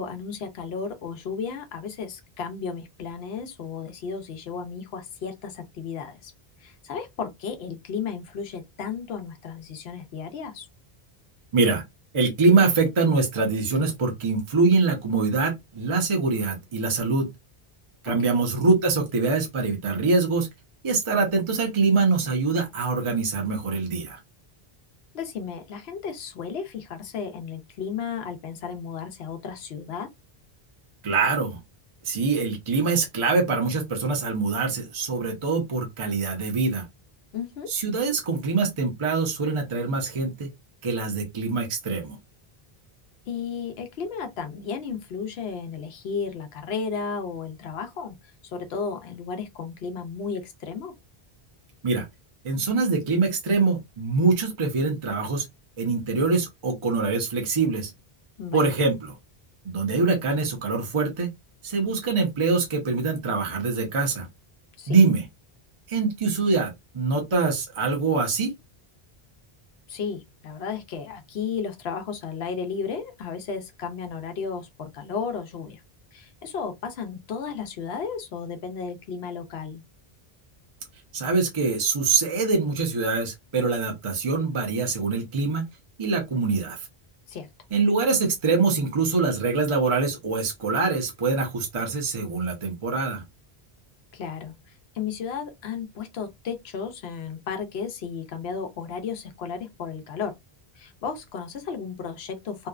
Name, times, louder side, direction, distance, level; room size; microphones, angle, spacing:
voice 1, 0.0-6.3 6.6-10.7 18.1-18.4 25.1-30.1 37.3-37.7 43.3-48.1 48.4-50.9 58.4-58.7 64.8-65.0 69.9-75.8 76.1-79.8 87.3-87.5 94.1-94.5 94.9-100.3 100.8-102.7, left 6 dB, 80° left, 0.8 m, -34 dB
voice 2, 11.5-11.8 12.1-17.3 18.0-20.5 20.8-24.2 31.0-31.6 32.0-36.9 37.7-40.5 40.8-42.2 51.8-52.1 52.4-55.5 55.8-57.9 58.5-59.2 59.6-61.3 61.6-64.3 64.9-65.2 65.9-68.5 81.1-85.6 86.0-86.8 87.7-93.2, right 4 dB, 35° right, 0.7 m, -24 dB
2.7 x 2.1 x 2.3 m
omnidirectional pair, 1.0 m